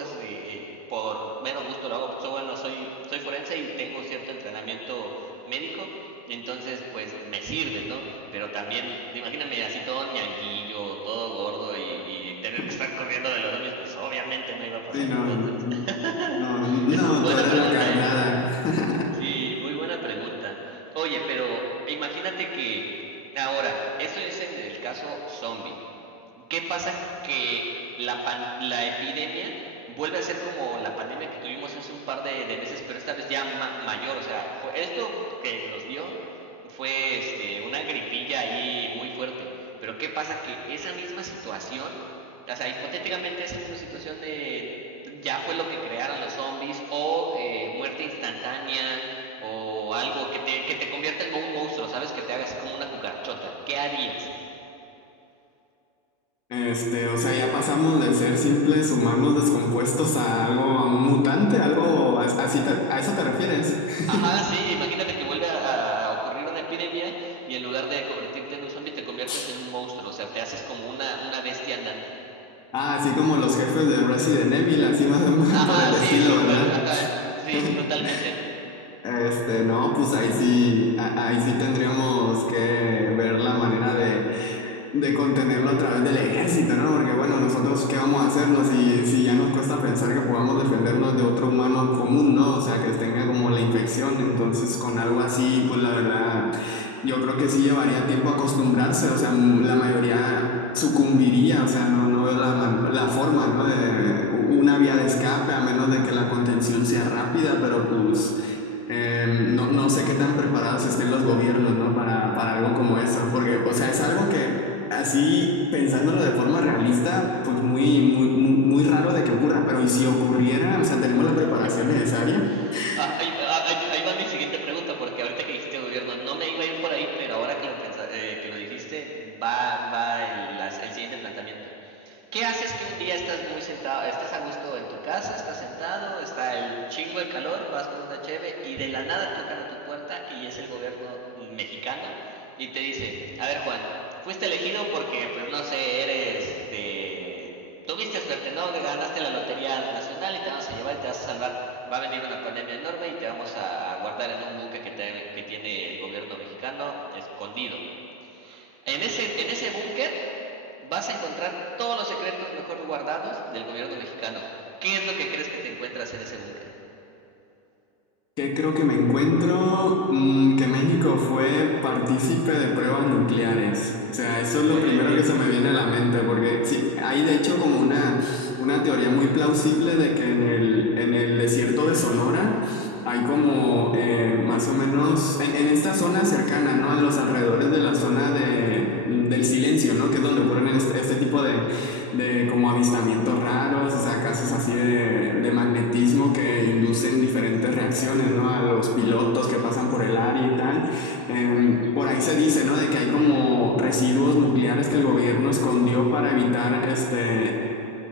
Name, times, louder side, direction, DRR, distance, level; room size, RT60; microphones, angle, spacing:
voice 1, 0.0-5.9 6.3-8.0 8.3-18.3 19.2-22.8 23.3-25.7 26.5-26.9 27.2-27.6 28.0-29.5 29.9-35.1 35.4-36.1 36.7-42.0 42.5-44.7 45.0-54.3 64.1-72.1 75.5-78.4 122.8-131.6 132.0-143.8 144.2-147.6 147.9-157.8 158.3-160.2 160.8-164.4 164.8-166.5 174.7-175.3 201.5-201.7, right 4 dB, 30° right, 0 dB, 2.9 m, -30 dB
voice 2, 14.9-15.8 16.3-19.1 56.5-64.3 69.3-69.6 72.7-77.1 77.5-78.3 79.0-108.6 108.9-114.6 114.9-123.0 168.4-207.5, left 3 dB, 25° left, 1 dB, 2.8 m, -22 dB
27.5 x 12.0 x 9.6 m, 3.0 s
supercardioid pair, 160°, 19 cm